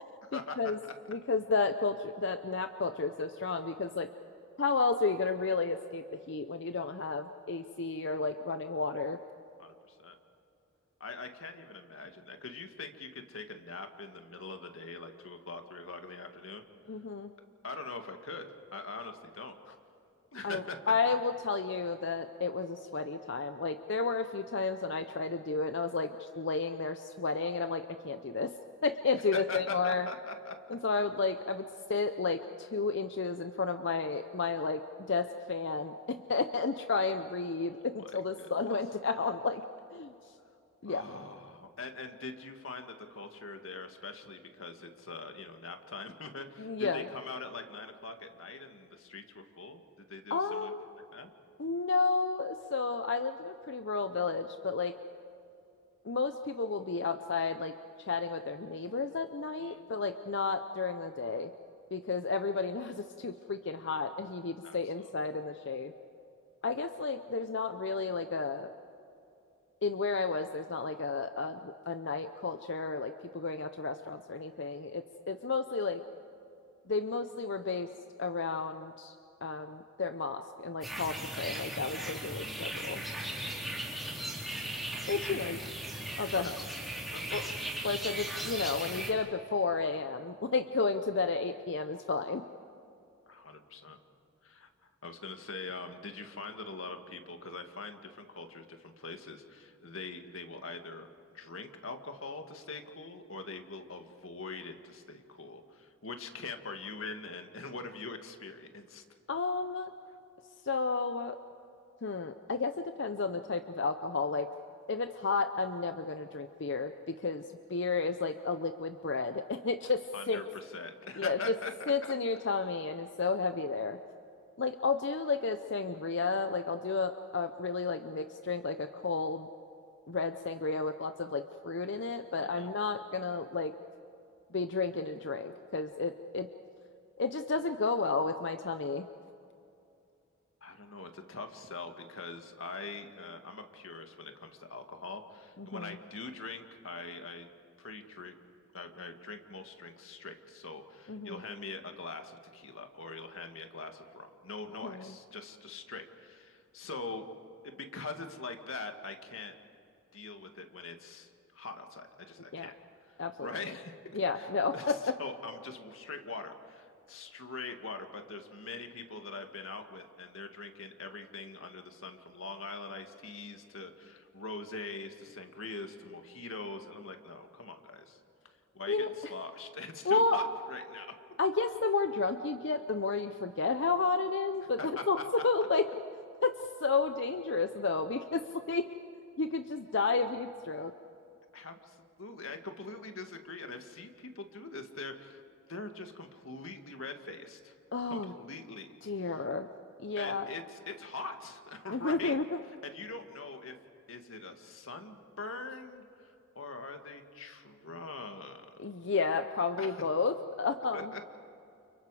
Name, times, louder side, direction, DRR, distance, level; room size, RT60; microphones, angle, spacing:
voice 1, 0.3-0.8 1.1-4.1 4.6-9.2 16.9-17.3 20.4-28.5 28.8-30.1 30.7-34.8 35.1-39.6 39.9-40.1 40.8-41.0 46.6-47.1 50.3-50.9 51.6-54.9 56.0-57.7 58.1-61.5 61.9-65.9 66.6-68.7 69.8-76.0 76.9-77.9 78.2-79.2 79.4-83.0 85.1-85.6 86.2-86.5 87.3-87.4 87.8-92.4 109.3-109.9 110.7-111.4 112.0-114.5 114.9-117.4 117.7-120.4 121.2-121.5 121.9-124.0 124.6-129.5 130.1-133.7 134.5-136.5 137.2-139.1 145.6-146.0 151.1-151.4 154.7-155.1 162.5-162.7 163.2-163.5 164.1-165.2 178.9-179.1 180.0-180.4 181.4-185.9 186.4-188.9 189.4-190.9 197.9-198.3 199.0-199.7 200.0-200.5 201.9-202.6 208.8-211.1, left 4 dB, 60° left, 9 dB, 0.7 m, -32 dB
voice 2, 9.6-10.2 11.0-16.6 17.6-19.6 20.3-20.8 21.1-21.2 29.3-30.6 37.6-38.1 38.4-38.8 40.9-50.7 51.1-51.3 59.6-59.8 64.6-65.1 83.2-83.7 84.1-84.3 85.4-85.6 86.3-86.5 87.1-87.6 93.3-94.0 94.4-109.0 120.1-121.7 122.0-122.1 132.4-132.7 140.6-147.5 147.8-148.3 148.7-157.2 157.6-159.5 160.1-162.7 163.4-178.2 178.7-181.1 184.6-185.0 191.5-195.4 195.7-197.7 198.1-198.9 200.2-202.4 202.8-203.8 204.1-208.7 209.8-210.0 210.9-211.3, left 3 dB, 90° left, 6 dB, 1.9 m, -43 dB
sound 1, 80.8-89.1, right 1 dB, ahead, 4.3 m, -38 dB
30.0 x 30.0 x 4.9 m, 2.7 s
head